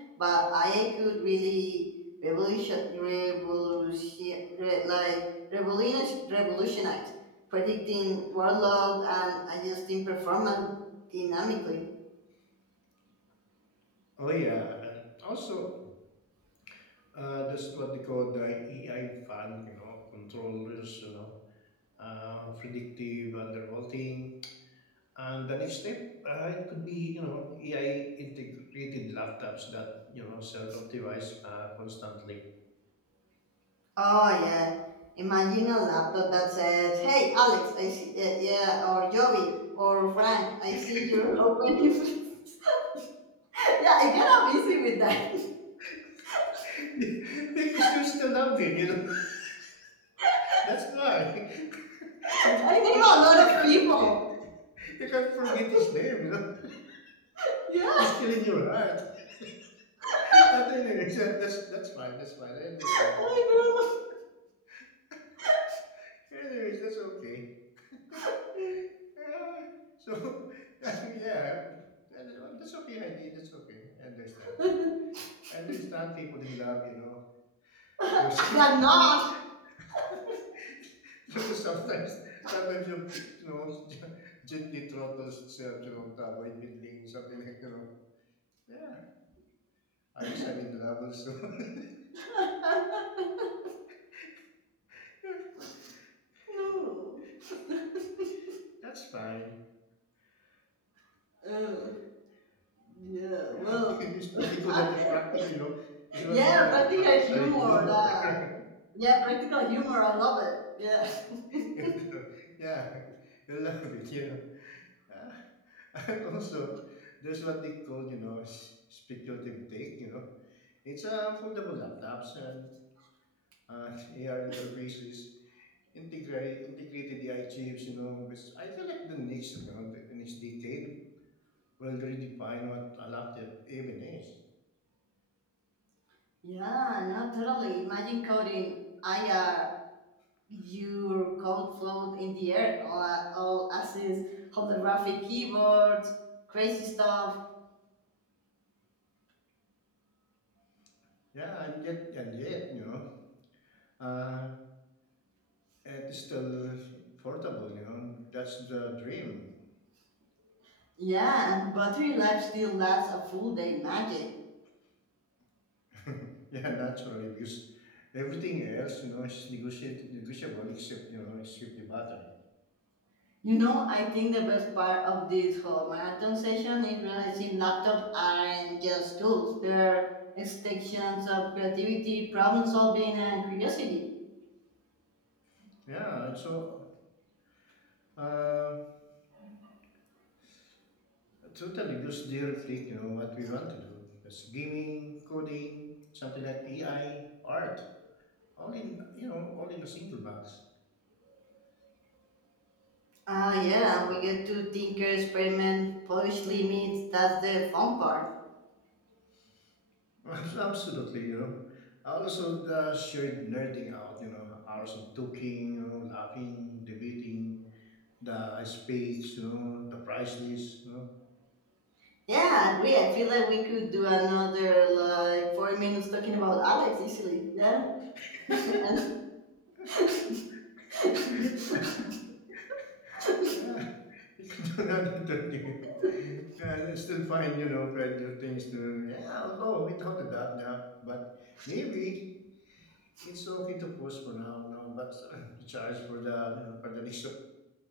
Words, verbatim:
but I could really revolution, revolution, re, like revolutionize, revolutionize, predicting workload and adjusting performance dynamically. Oh yeah, and also uh, that's what they call the A I fan, you know, controllers, you know, uh, predictive undervolting. And the next step, uh, it could be, you know, A I integrated laptops that, you know, self-optimize uh, constantly. Oh yeah. Imagine a laptop that says, "Hey Alex, I see, yeah, yeah," or Joey, or Frank, I see you're opening. Yeah, I get busy with that. Because you're still laughing, you know. That's why. you I know a lot of people. can't forget his name, you know. He's Yeah. still in your heart. But anyways, that- that's that's fine. That's fine. I understand. I know. Anyways, that's okay. Uh, so yeah, that- that's okay, Heidi. That's okay. I understand. I understand people in love, you know, because But not. because sometimes sometimes you you know gently throttles itself, you know, to avoid middling something like you know. Yeah, I wish I'm in love also. No. That's fine. Uh, yeah, well, Because it's only good at the practice, you know. It's only good yeah, at the practical practice side, humor. humor. That, yeah, practical humor. I love it. Yeah. Yeah, I love it, you know. Ah, and also, there's what they call, you know, s- speculative tech, you know. It's uh, foldable laptops and uh, A R interfaces, integrate, integrated A I chips, you know. Because I feel like the next, you know, the next decade will redefine what a laptop even is. Yeah, no, totally. Imagine coding I R, your code float in the air, all, all assist, holographic keyboards, crazy stuff. Yeah, and yet, and yet, you know, uh, it is still portable, you know. That's the dream. Yeah, and the battery life still lasts a full day. Magic. Yeah, naturally, because everything else, you know, is negotiate, negotiable except, you know, except the battery. You know, I think the best part of this whole marathon session is realizing laptops aren't just tools. They're extensions of creativity, problem solving, and curiosity. Yeah, and so, uh, totally, because they reflect, you know, what we want to do. That's gaming, coding, something like A I, art, all in, you know, all in a single box. Ah, yeah, and we get to tinker, experiment, polish limits. That's the fun part. Absolutely, you know. Also, the shared nerding out, you know, hours of talking, you know, laughing, debating, the specs, you know, the price list, you know. Yeah, I agree. I feel like we could do another like forty minutes talking about Alex easily. Yeah, and Yeah, you can do another thirty minutes. Yeah, and still find, you know, find new things to, yeah, oh, we thought of that now, but maybe it's okay to pause for now, no, but to charge for the, you know, for the next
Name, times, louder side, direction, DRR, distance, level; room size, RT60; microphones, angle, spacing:
voice 1, 0.2-1.9 2.2-5.2 5.5-7.0 7.5-10.7 11.1-11.8 34.0-34.7 35.2-42.2 42.6-43.1 43.5-45.5 46.2-46.7 47.8-47.9 50.2-50.7 52.2-54.2 55.5-55.8 57.4-58.1 60.0-60.5 62.8-63.9 65.4-65.8 68.1-68.8 74.4-75.8 78.0-79.3 79.9-80.3 81.3-81.5 82.4-82.5 83.1-83.2 90.2-90.5 92.1-93.7 95.6-95.9 96.5-98.6 101.4-101.9 103.0-104.0 104.3-105.4 106.1-108.4 108.9-111.9 124.5-124.6 136.4-138.7 139.0-139.7 140.5-144.2 144.5-146.0 146.5-147.3 161.0-164.3 173.4-180.0 180.4-184.0 189.5-189.6 203.3-208.2 222.3-227.9 228.5-229.0 229.9-230.4 230.9-231.9 232.7-232.8 233.1-233.6 235.9-236.1 243.2-243.3, right 1 dB, 75° right, 3 dB, 0.6 m, -27 dB
voice 2, 14.2-15.9 16.7-21.3 22.0-24.5 25.2-32.4 40.7-41.2 45.8-46.3 46.6-49.9 50.4-52.6 52.9-53.0 53.4-53.7 54.0-54.1 54.8-57.0 57.7-59.7 60.2-63.3 64.7-64.8 65.1-65.2 66.0-67.5 68.1-68.2 68.6-68.8 69.2-69.7 70.1-71.8 72.1-74.5 75.5-77.2 77.7-77.9 78.2-78.5 79.3-79.4 79.6-80.0 80.5-87.8 88.7-89.0 90.1-91.9 94.1-94.3 94.9-95.5 95.8-96.1 96.4-96.7 97.2-97.6 98.3-98.4 98.8-99.6 103.4-105.8 106.1-107.0 107.3-108.5 111.5-120.2 120.8-122.7 123.7-125.3 125.5-131.0 131.8-134.3 151.3-153.1 154.0-154.6 155.8-159.5 165.9-172.2 185.9-186.9 188.2-189.0 190.4-190.6 191.4-197.9 198.6-200.6 210.2-217.8 218.2-221.1 228.2-229.0 229.8-230.1 230.5-231.0 231.3-232.0 232.5-242.3 242.7-242.9 243.2-247.3, left 1 dB, 85° left, 2 dB, 0.7 m, -37 dB
4.4 x 2.4 x 3.2 m, 0.99 s
head